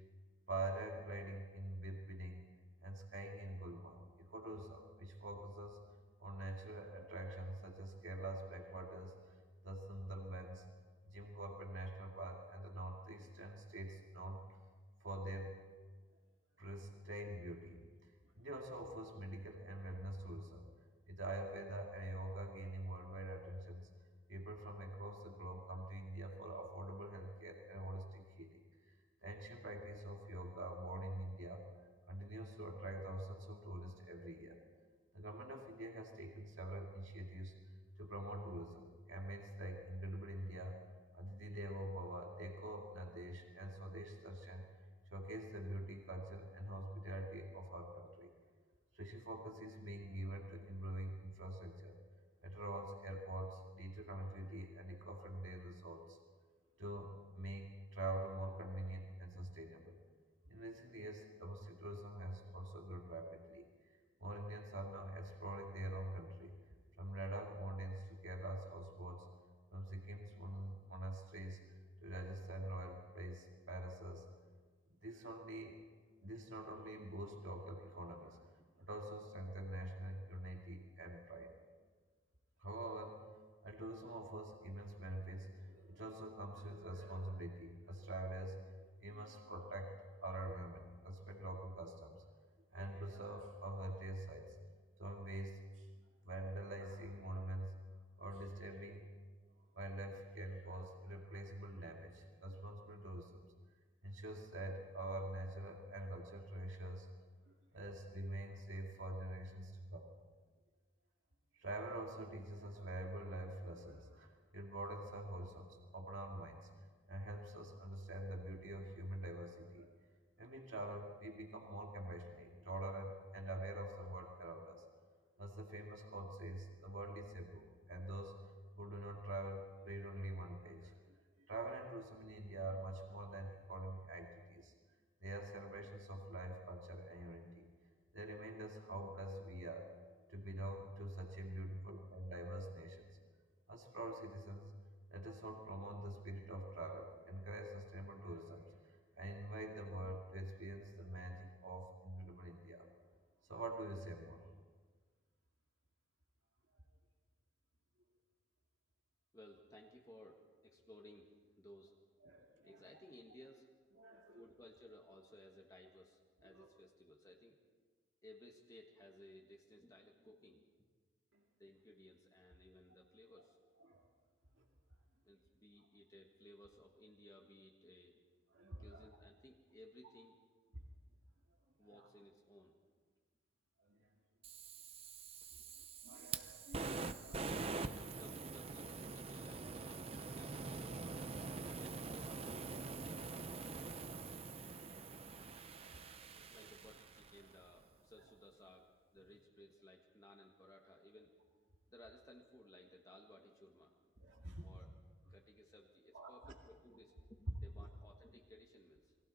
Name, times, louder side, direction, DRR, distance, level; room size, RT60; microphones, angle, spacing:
voice 1, 0.5-2.4 2.8-5.8 6.2-9.3 9.6-10.6 11.0-14.4 15.0-15.5 16.6-17.8 18.4-20.7 21.1-23.9 24.3-28.9 29.2-31.6 32.1-34.6 35.1-37.5 38.0-40.8 41.1-44.7 45.1-48.3 48.9-51.9 52.4-56.2 56.8-60.0 60.5-66.5 67.0-69.3 69.7-71.6 72.0-74.3 74.9-75.8 76.2-78.4 78.8-81.5 82.6-83.2 83.6-88.6 89.0-92.2 92.7-94.5 95.0-95.9 96.2-97.7 98.2-99.1 99.7-103.4 104.0-107.1 107.5-110.1 111.5-116.7 117.1-119.9 120.4-124.8 125.4-128.3 128.8-134.7 135.2-137.7 138.1-139.9 140.3-143.1 143.7-144.7 145.1-148.8 149.2-152.8 153.4-154.4 162.2-162.8 164.0-164.4 166.5-166.7 171.3-171.4 173.9-174.1 178.5-179.0 181.9-182.1 183.8-184.1 186.0-187.7 192.7-193.0 194.2-195.5 195.8-196.7 204.2-204.7 206.1-206.5, right 1 dB, 80° right, 1 dB, 2.3 m, -46 dB
voice 2, 159.3-162.0 162.6-163.7 164.4-167.6 168.2-170.7 171.6-173.6 175.2-178.2 178.8-180.4 181.8-182.8 185.6-185.7 187.4-192.4 193.0-193.2 196.4-201.3 201.9-204.1 204.6-204.9 205.2-209.1, left 1 dB, 15° left, 1 dB, 1.5 m, -61 dB
Fire, 184.4-197.6, right 3 dB, 30° right, 0.7 m, -45 dB
28.5 x 22.5 x 4.2 m, 1.5 s
head